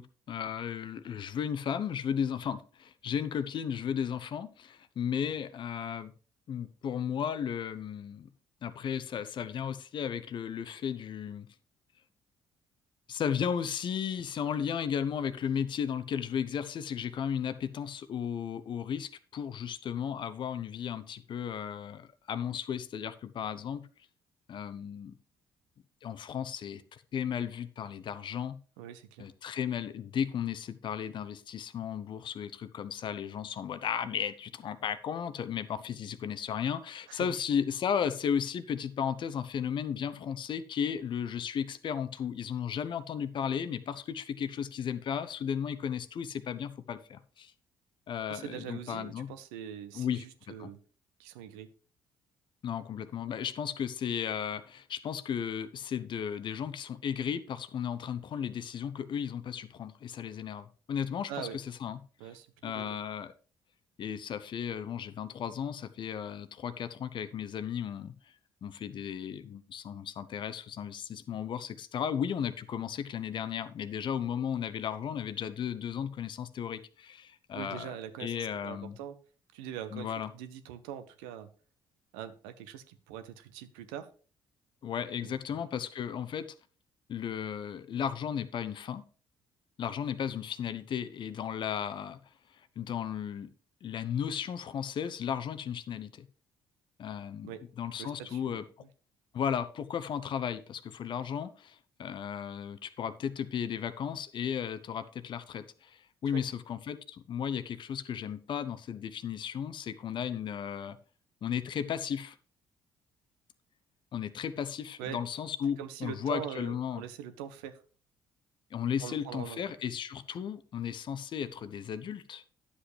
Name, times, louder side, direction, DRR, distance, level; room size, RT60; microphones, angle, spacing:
voice 1, 0.0-6.1 6.5-8.3 8.6-11.5 13.1-23.9 24.5-25.1 26.0-28.6 29.2-47.5 48.1-49.3 49.9-50.7 52.6-62.0 62.6-63.3 64.0-68.1 68.6-77.9 78.2-79.0 79.9-80.3 84.8-86.5 87.1-89.0 89.8-92.2 92.8-93.5 93.8-96.3 97.0-97.5 97.8-98.6 99.3-111.0 111.4-112.4 114.1-117.0 118.7-122.4, left 8 dB, 45° left, 13 dB, 0.7 m, -35 dB
voice 2, 28.8-29.3 37.1-37.3 48.3-50.8 51.2-51.7 61.3-61.6 62.2-63.0 77.5-79.2 79.5-81.5 82.1-84.1 85.2-85.6 97.4-97.6 98.0-98.9 106.3-106.4 115.0-115.2 115.8-117.7 119.0-119.6, right 10 dB, 70° right, 12 dB, 0.8 m, -43 dB
11.0 x 7.9 x 3.3 m, 0.38 s
figure-of-eight pair, 45°, 11 cm